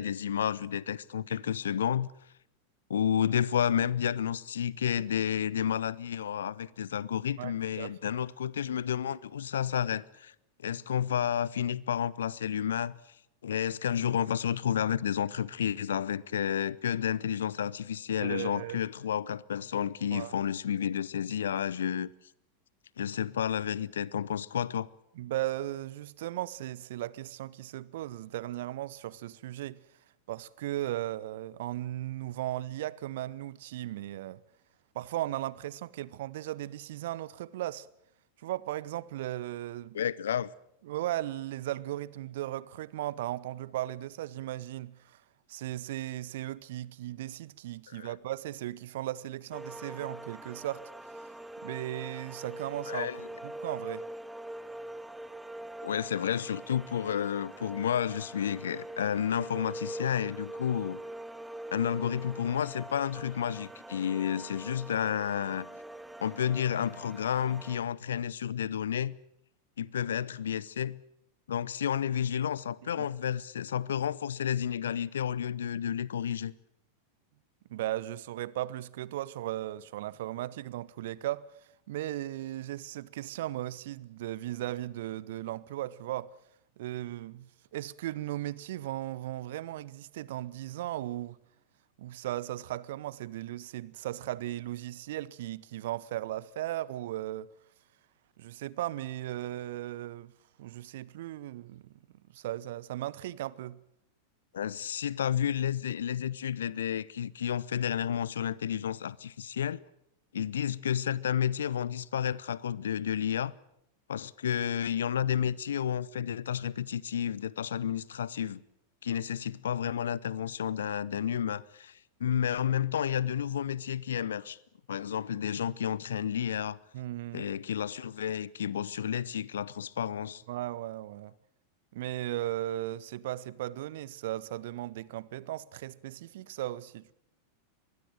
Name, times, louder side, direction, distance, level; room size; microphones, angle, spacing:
voice 1, 0.0-2.1 2.9-10.3 10.6-13.0 13.4-22.1 23.0-24.9 39.9-40.5 47.9-48.1 52.9-53.3 55.8-61.0 61.7-65.7 66.2-69.2 69.8-71.0 71.5-76.5 104.5-109.8 110.3-113.5 114.1-118.6 119.0-124.6 124.9-126.8 127.3-130.4, left 9 dB, 65° left, 0.8 m, -31 dB
voice 2, 7.4-8.1 18.2-18.8 20.1-20.3 25.2-29.8 30.3-34.4 34.9-37.9 38.4-40.0 40.8-45.2 45.5-50.9 51.6-53.1 53.4-54.1 72.9-73.1 77.7-81.4 81.9-86.3 86.8-91.4 92.0-97.5 98.4-100.3 100.6-101.9 102.3-103.8 126.9-127.5 130.5-131.3 131.9-137.1, right 14 dB, 55° right, 0.9 m, -36 dB
sound 1, 49.5-67.8, right 1 dB, 5° right, 0.8 m, -43 dB
23.5 x 20.5 x 7.5 m
figure-of-eight pair, 90°, 0 cm